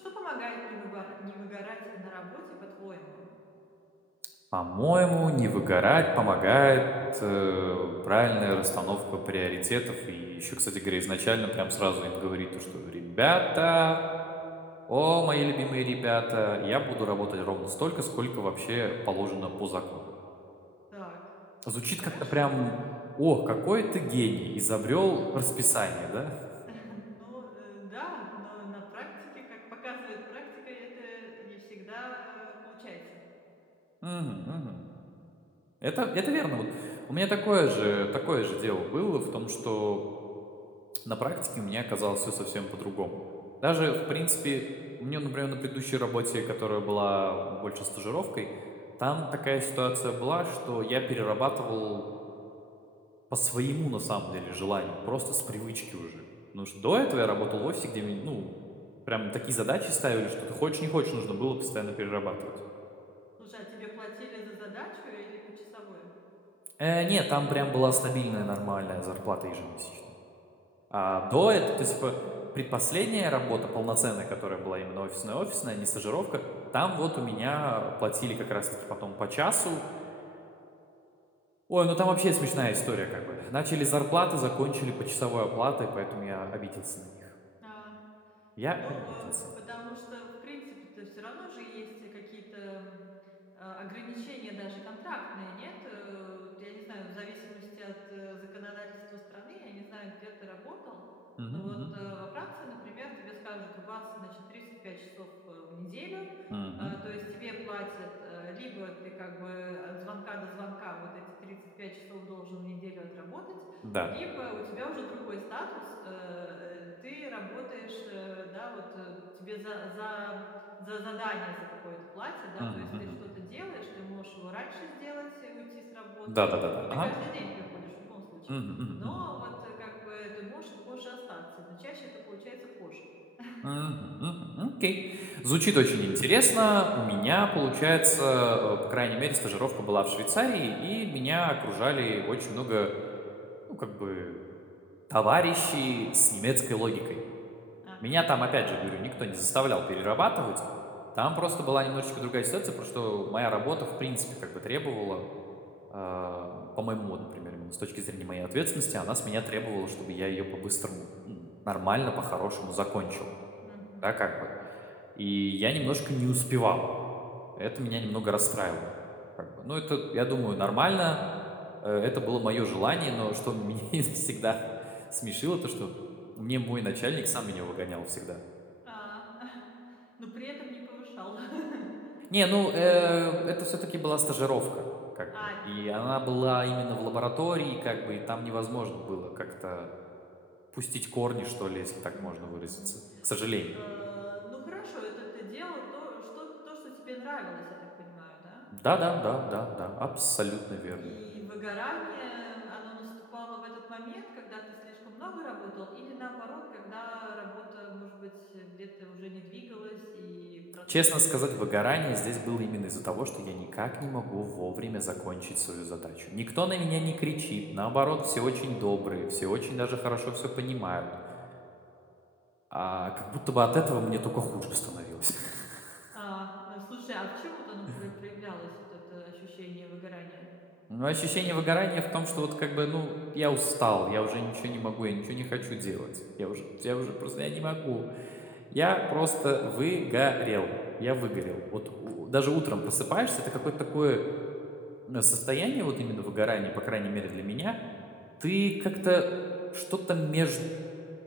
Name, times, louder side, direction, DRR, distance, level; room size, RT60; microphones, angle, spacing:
voice 1, 0.0-3.3 20.9-21.2 22.0-22.7 26.7-33.2 63.4-66.1 71.0-71.9 72.2-72.5 87.6-88.0 88.8-93.0 93.5-101.0 101.5-106.5 106.8-120.4 120.8-121.6 121.8-126.6 126.9-133.0 133.4-133.6 147.8-148.2 163.6-164.2 178.8-182.2 185.3-186.6 192.1-193.3 193.7-198.7 200.9-211.1 211.5-211.6 226.1-230.5, equal, 5° left, -3 dB, 2.1 m, -43 dB
voice 2, 4.5-6.8 7.1-14.0 14.9-20.1 21.7-22.7 23.2-26.3 34.0-34.8 35.8-40.0 41.1-43.2 43.6-44.6 45.0-48.5 49.0-52.0 53.3-56.2 56.5-58.5 59.1-62.4 66.8-69.9 70.9-72.1 72.5-76.4 76.7-78.7 79.0-79.8 81.7-87.3 88.6-89.0 101.4-101.9 106.5-106.9 113.8-114.1 122.6-123.2 126.3-127.1 128.5-129.2 133.6-142.9 143.8-144.4 145.1-147.2 148.0-150.5 151.1-155.2 155.9-163.3 164.0-164.5 165.2-166.9 167.6-168.9 169.4-171.2 171.8-174.6 175.2-175.9 176.4-178.4 182.3-184.8 185.2-185.3 185.7-189.3 189.6-189.9 190.7-192.8 193.2-193.7 198.7-201.1 210.9-221.1 222.7-226.2 227.9-228.1 230.9-236.1 236.4-240.7 241.0-244.2 245.1-247.8 248.4-249.3 249.7-250.6, right 1 dB, 10° right, 5 dB, 0.7 m, -29 dB
27.5 x 9.9 x 4.5 m, 3.0 s
head